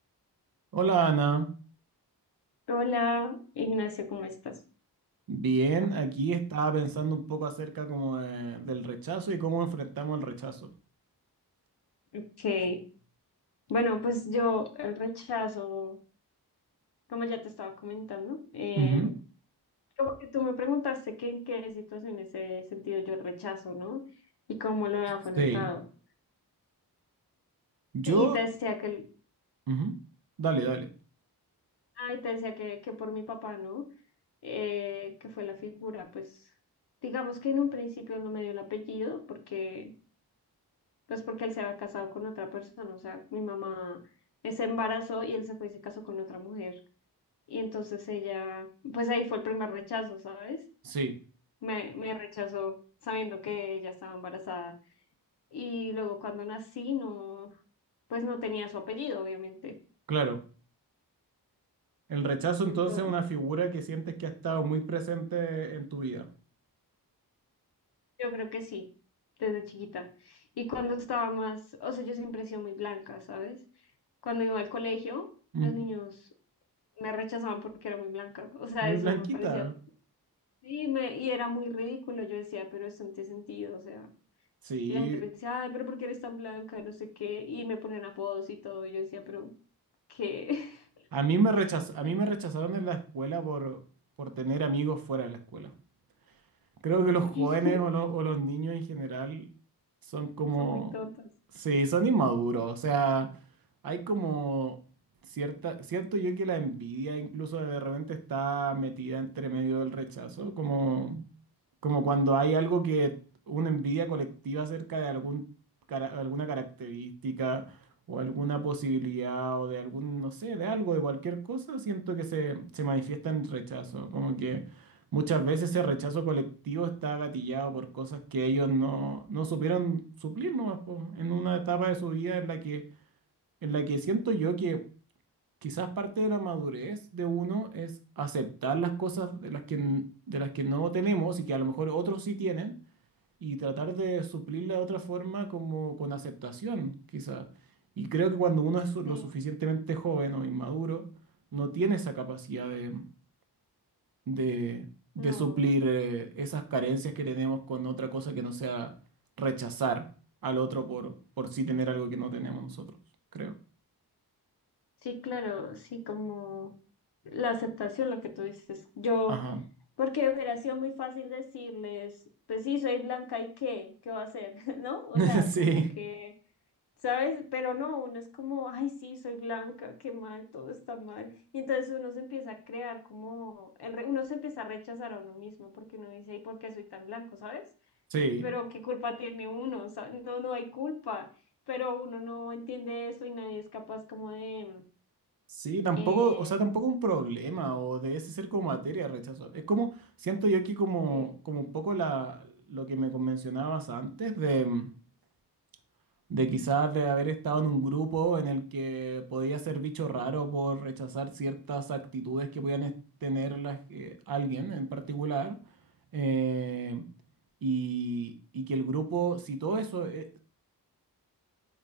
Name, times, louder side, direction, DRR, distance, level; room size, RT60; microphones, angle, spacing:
voice 1, 0.7-1.5 5.3-10.6 18.8-19.2 25.4-25.7 27.9-28.4 29.7-30.0 30.4-30.9 50.8-51.2 60.1-60.4 62.1-66.3 75.5-75.8 78.8-79.7 84.6-85.2 91.1-93.8 94.2-95.7 96.8-99.5 100.1-101.0 101.5-103.3 103.8-104.8 105.3-111.2 111.8-113.1 113.5-115.4 115.9-117.8 118.1-132.8 133.6-134.8 135.6-142.8 143.4-147.5 148.0-151.0 151.5-153.0 154.3-154.9 155.2-158.9 159.4-160.1 160.4-162.9 163.3-163.6 169.3-169.6 175.1-175.9 188.1-188.5 195.5-204.9 206.3-212.9 213.2-215.6 216.1-217.0 217.6-220.4, right 4 dB, 60° right, 8 dB, 0.6 m, -30 dB
voice 2, 2.7-4.6 12.1-12.8 13.7-16.0 17.1-19.1 20.0-24.0 24.5-25.8 28.1-29.0 32.0-33.8 34.4-36.3 37.0-39.9 41.1-44.0 44.4-46.7 47.5-50.6 51.6-52.7 53.0-54.7 55.5-57.5 58.1-59.7 62.6-63.1 68.2-68.9 69.4-73.6 74.2-75.3 75.6-76.1 77.0-79.7 80.6-84.1 84.9-89.5 90.1-90.8 92.0-92.1 97.4-97.8 100.6-101.3 149.1-149.3 155.2-155.7 165.0-166.7 167.2-169.4 170.0-172.1 172.5-176.3 177.0-187.6 188.4-191.3 191.7-194.8 195.9-196.5 201.1-201.2, left 4 dB, 75° left, 6 dB, 0.6 m, -34 dB
3.8 x 2.3 x 3.3 m, 0.38 s
wide cardioid pair, 60°, 40 cm